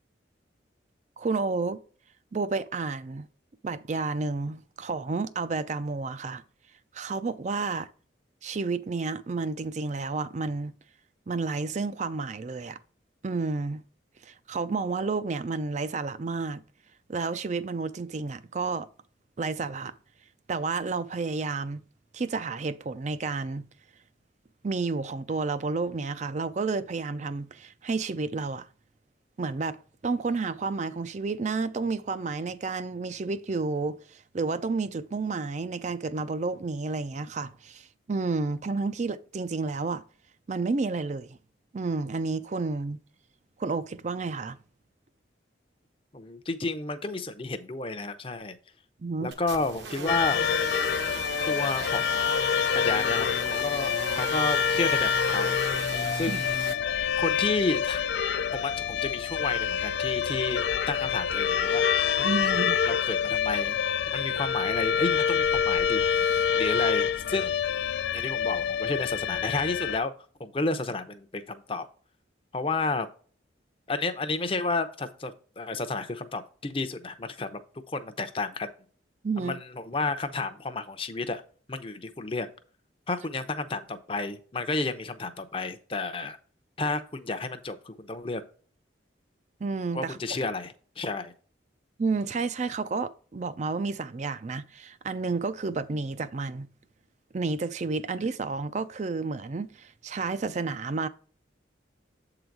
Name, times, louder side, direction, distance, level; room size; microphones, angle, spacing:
voice 1, 1.2-1.8 2.3-3.3 3.6-6.4 6.9-7.9 8.4-10.7 11.3-12.8 13.2-13.8 14.3-16.6 17.1-18.9 19.4-19.9 20.5-21.8 22.1-23.6 24.6-28.7 29.4-40.0 40.5-41.4 41.7-43.0 43.6-44.6 49.0-49.3 56.3-56.4 62.2-62.8 79.2-79.6 89.6-90.2 92.0-96.7 97.3-101.1, right 4 dB, 40° right, 0.4 m, -31 dB
voice 2, 46.1-48.6 49.2-50.4 51.5-52.4 52.7-55.6 56.1-56.6 57.2-58.0 58.5-61.9 62.2-62.3 62.9-63.8 64.1-67.6 68.1-70.1 70.4-71.9 72.5-73.1 73.9-77.6 77.9-78.7 79.4-81.4 81.7-82.5 83.1-86.4 86.8-88.4 89.9-91.3, left 3 dB, 30° left, 0.7 m, -31 dB
sound 1, 49.3-56.7, right 3 dB, 70° right, 1.1 m, -36 dB
sound 2, 50.1-70.0, left 8 dB, 60° left, 0.3 m, -27 dB
7.8 x 3.9 x 4.6 m
head